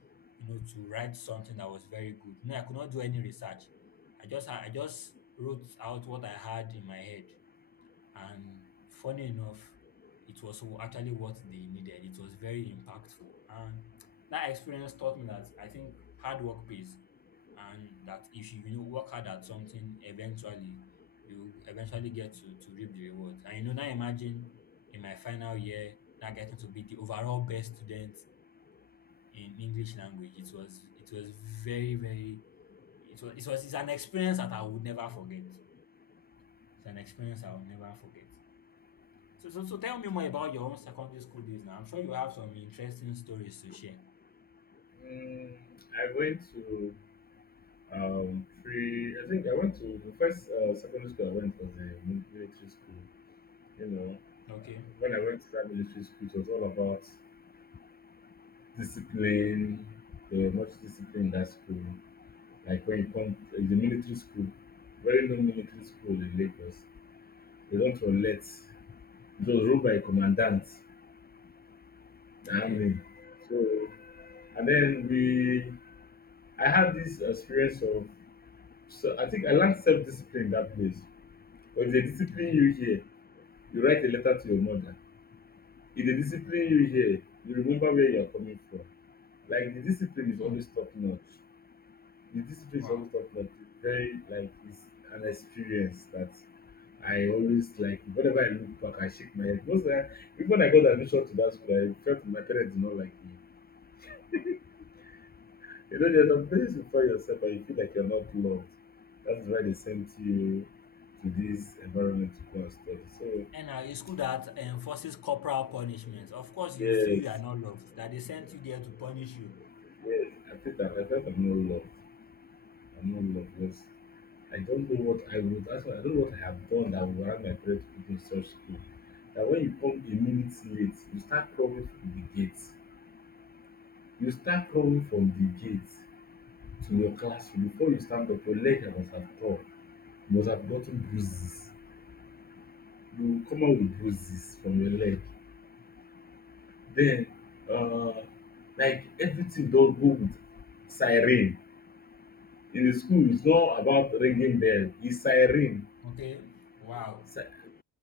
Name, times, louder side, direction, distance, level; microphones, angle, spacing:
voice 1, 0.4-3.7 4.2-5.1 5.4-7.3 8.1-9.7 10.3-13.9 14.3-17.1 17.6-20.9 21.3-24.6 24.9-28.2 29.3-32.4 33.0-35.7 36.8-38.3 39.4-44.1 54.5-55.0 72.4-73.0 82.3-82.7 90.4-90.7 92.8-93.1 113.5-119.7 156.0-157.4, left 11 dB, 55° left, 1.0 m, -39 dB
voice 2, 45.0-45.5 45.9-46.9 47.9-52.5 53.8-54.2 55.0-56.1 56.3-57.0 58.8-59.8 60.3-62.0 62.7-64.5 65.0-66.7 67.7-68.4 69.4-70.6 72.5-73.0 73.5-73.9 74.6-75.8 76.6-78.1 79.0-80.9 81.8-83.0 83.7-84.9 86.0-88.8 89.5-91.2 92.3-92.5 92.7-93.5 93.8-94.5 95.1-96.3 97.0-103.1 104.1-104.6 105.7-108.6 109.3-110.6 111.2-113.5 116.8-117.2 120.0-121.8 123.0-123.7 124.5-127.8 128.1-128.8 129.4-132.5 134.2-135.8 136.9-139.6 140.3-141.5 143.2-145.2 147.0-147.3 147.7-148.3 148.8-150.3 151.0-151.6 152.7-155.9 157.4-157.5, left 5 dB, 25° left, 0.4 m, -28 dB
cardioid pair, 65°, 41 cm